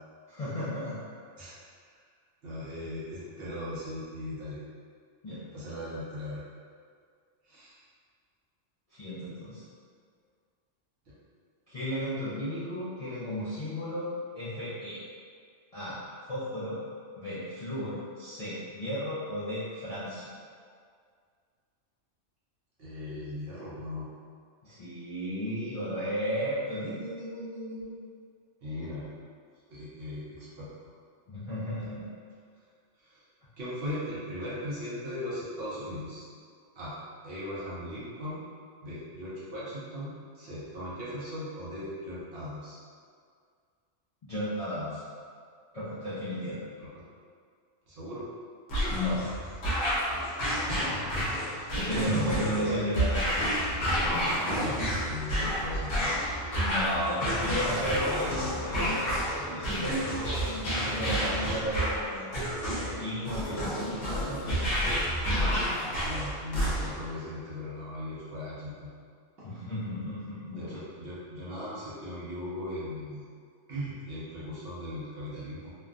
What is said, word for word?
No, eh, es- pero sí, y dale, Ya, pásala a la delantera ahora. siguiente entonces. Ya. ¿Qué elemento químico tiene como símbolo Fe? A, fósforo, B, flúor, C, hierro o D, francio. Eh, el hierro, ¿o no? Sí, correcto. Ding, ding, ding, ding, ding, ding, ding. Mira, eh, eh, experto. ¿Quién fue el primer presidente de los Estados Unidos? A. Abraham Lincoln. B. George Washington. C. Thomas Jefferson. O D. John Adams. John Adams. Respuesta definitiva. Respuesta. ¿Seguro? No. Estoy seguro porque lo leí al, al tiro. Uh, tramposo. No, pero si quiero pasar el, quiero pasar lo, lo antiguo, como científico. Ya, el mejor presidente, pero no, George Washington. De hecho, John, John Adams, si es que no me equivoco, el, el precursor del capitalismo.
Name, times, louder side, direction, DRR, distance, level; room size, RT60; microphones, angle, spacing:
voice 1, 0.3-1.0 5.2-5.4 8.9-9.6 11.7-15.0 15.7-16.0 16.3-16.8 17.2-20.3 24.6-28.1 31.3-32.1 44.2-45.0 45.7-46.6 48.9-49.2 51.8-53.2 56.6-62.3 62.8-64.7 69.4-70.8, equal, 50° left, -12 dB, 0.4 m, -34 dB
voice 2, 2.4-4.6 5.5-6.4 7.4-7.8 11.1-11.2 22.8-24.1 28.6-29.1 29.7-30.9 33.0-33.2 33.6-36.3 36.8-36.9 37.2-38.4 38.8-42.8 46.8-46.9 47.9-48.3 50.7-51.0 51.3-51.9 52.3-53.0 54.5-56.1 58.2-58.5 66.0-68.9 69.4-69.5 70.5-73.3 73.7-75.7, left 1 dB, 55° right, -9 dB, 0.8 m, -38 dB
sound 1, 48.7-67.1, equal, 80° left, 1.1 m, -30 dB
3.1 x 2.1 x 2.4 m, 2.1 s
omnidirectional pair, 1.3 m